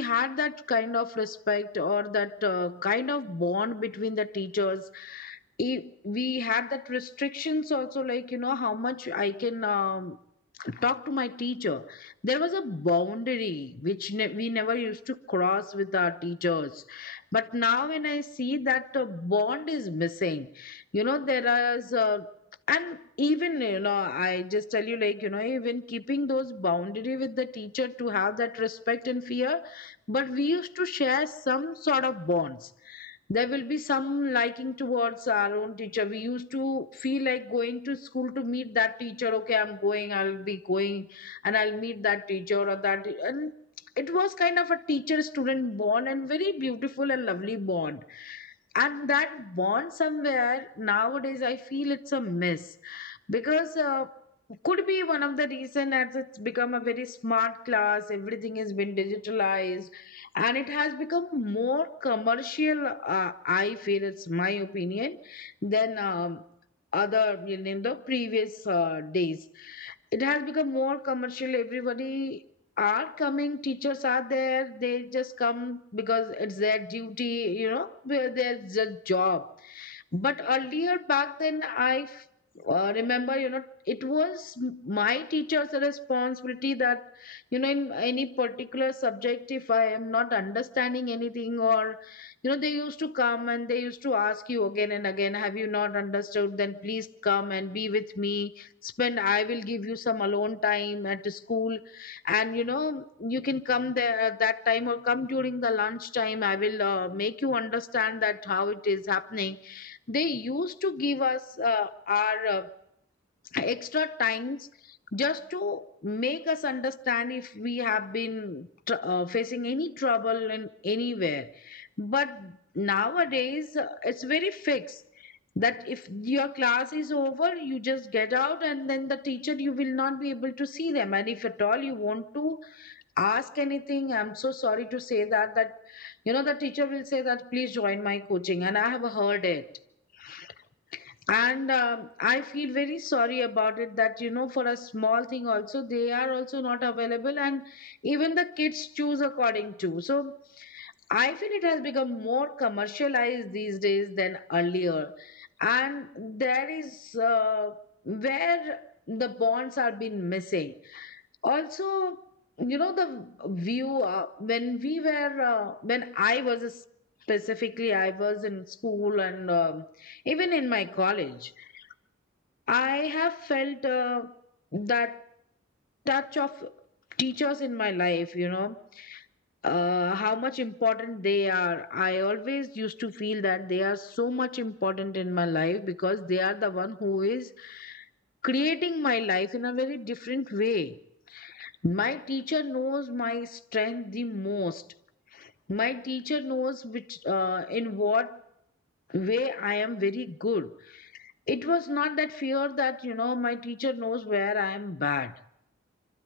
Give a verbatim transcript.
had that kind of respect or that uh, kind of bond between the teachers. E- we had that restrictions also, like, you know, how much I can um, talk to my teacher. There was a boundary which ne- we never used to cross with our teachers. But now when I see that uh, bond is missing, you know, there is uh, and even, you know, I just tell you, like, you know, even keeping those boundary with the teacher to have that respect and fear, but we used to share some sort of bonds. There will be some liking towards our own teacher. We used to feel like going to school to meet that teacher. Okay, I'm going, I'll be going, and I'll meet that teacher or that. And it was kind of a teacher student bond and very beautiful and lovely bond. And that bond somewhere nowadays, I feel it's a miss, because uh, could be one of the reason as it's become a very smart class, everything has been digitalized, and it has become more commercial. uh, I feel, it's my opinion, than um, other, you know, the previous uh, days. It has become more commercial. Everybody are coming, teachers are there, they just come because it's their duty, you know, where there's a job. But earlier back then, I uh, remember, you know, it was my teacher's responsibility that, you know, in any particular subject, if I am not understanding anything, or, you know, they used to come and they used to ask you again and again, have you not understood, then please come and be with me, spend, I will give you some alone time at the school, and, you know, you can come there at that time or come during the lunch time, I will uh, make you understand that how it is happening. They used to give us uh, our uh, extra times just to make us understand if we have been tr- uh, facing any trouble in anywhere. But nowadays, uh, it's very fixed that if your class is over, you just get out, and then the teacher, you will not be able to see them. And if at all you want to ask anything, I'm so sorry to say that that you know, the teacher will say that please join my coaching, and I have heard it. And um, I feel very sorry about it, that, you know, for a small thing also, they are also not available, and even the kids choose according to. So I feel it has become more commercialized these days than earlier. And there is uh, where the bonds are been missing. Also, you know, the view uh, when we were, uh, when I was a specifically, I was in school, and um, even in my college, I have felt uh, that touch of teachers in my life, you know, uh, how much important they are. I always used to feel that they are so much important in my life, because they are the one who is creating my life in a very different way. My teacher knows my strength the most. My teacher knows which uh, in what way I am very good. It was not that fear that, you know, my teacher knows where I am bad.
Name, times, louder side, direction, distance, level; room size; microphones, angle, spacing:
voice 1, 0.0-10.2 10.6-22.3 22.7-43.5 44.0-54.1 54.5-66.4 66.9-72.4 72.8-82.2 82.5-112.7 113.5-114.7 115.1-139.7 140.2-140.5 140.9-157.8 158.0-162.2 162.6-166.8 167.3-171.8 172.7-174.3 174.7-175.2 176.1-176.7 177.2-179.2 179.6-188.0 188.4-191.0 191.3-194.8 195.3-198.4 199.1-201.1 201.5-205.3, left 4 dB, 45° left, 0.8 m, -28 dB
25.5 x 13.0 x 9.4 m
head